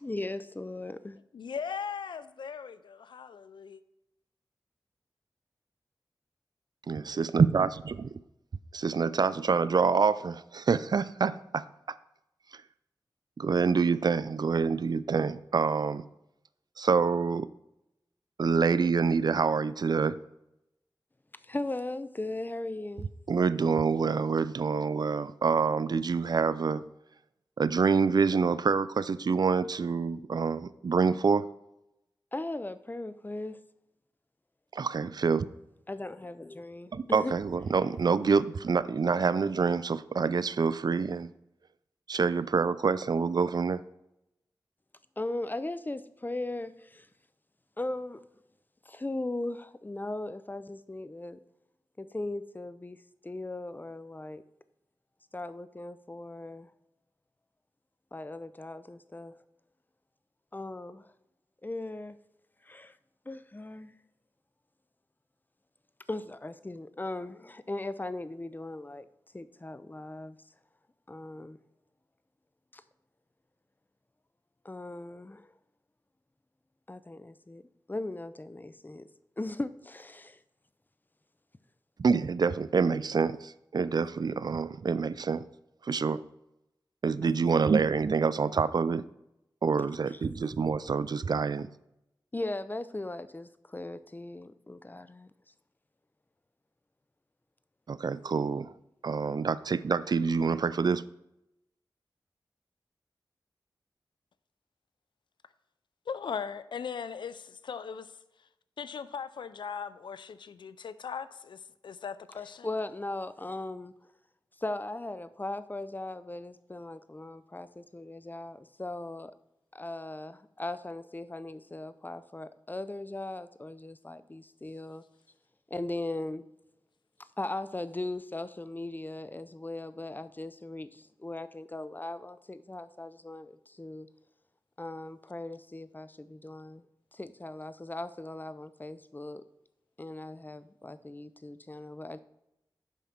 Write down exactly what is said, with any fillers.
Yes, Lord. Yes, there we go. Hallelujah. Yeah, Sis Natasha, Sis Natasha trying to draw offering. Go ahead and do your thing. Go ahead and do your thing. Um, so, Lady Anita, how are you today? Hello, good. How are you? We're doing well. We're doing well. Um, did you have a, a dream, vision, or prayer request that you wanted to um, bring forth? I have a prayer request. Okay, Phil. I don't have a dream. Okay, well, no, no guilt for not not having a dream. So I guess feel free and share your prayer request, and we'll go from there. Um, I guess it's prayer. Um, to know if I just need to continue to be still or like start looking for like other jobs and stuff. Um, yeah. I'm sorry. I'm sorry, excuse me. Um, and if I need to be doing like TikTok lives, um, um, I think that's it. Let me know if that makes sense. Yeah, it definitely it makes sense. It definitely um it makes sense for sure. Is did you want to layer anything else on top of it, or is that it just more so just guidance? Yeah, basically like just clarity and guidance. Okay, cool. Um, Doctor T, Doctor T, did you want to pray for this? Sure. And then it's so it was. Should you apply for a job or should you do TikToks? Is is that the question? Well, no. Um, so I had applied for a job, but it's been like a long process with that job. So uh, I was trying to see if I need to apply for other jobs or just like be still. And then I also do social media as well, but I just reached where I can go live on TikTok. So I just wanted to um, pray to see if I should be doing TikTok lives, because I also go live on Facebook and I have like a YouTube channel, but I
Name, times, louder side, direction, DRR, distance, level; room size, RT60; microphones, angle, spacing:
voice 1, 0.0-1.2 21.3-23.1 32.3-33.6 35.9-37.3 45.2-47.1 47.8-48.2 48.8-51.4 52.0-53.0 53.2-54.4 55.3-56.7 58.1-59.4 60.5-61.1 61.6-62.2 62.6-63.0 63.3-63.9 66.1-69.1 69.3-70.4 71.1-71.6 72.7-72.8 74.6-75.5 76.9-77.6 77.9-79.1 79.4-80.4 87.2-87.3 90.1-90.2 92.3-95.3 112.6-113.9 114.6-119.3 119.7-125.0 125.7-126.4 127.2-134.1 134.8-136.8 137.1-139.4 140.0-142.2, left 2 dB, 25° left, 14 dB, 0.6 m, -38 dB
voice 2, 1.3-3.8 106.1-108.1 108.8-112.7, left 6 dB, 90° left, 14 dB, 0.4 m, -39 dB
voice 3, 6.9-8.2 8.7-11.6 12.5-12.6 13.4-16.0 16.8-17.5 18.4-20.2 23.3-26.8 27.6-31.5 34.7-35.4 36.9-41.3 42.1-43.8 82.0-85.4 85.8-86.2 87.0-89.0 89.6-91.7 97.9-98.7 99.0-101.0, right 5 dB, 60° right, 16 dB, 0.4 m, -26 dB
7.2 x 5.0 x 5.9 m, 0.87 s
cardioid pair, 45°, 8 cm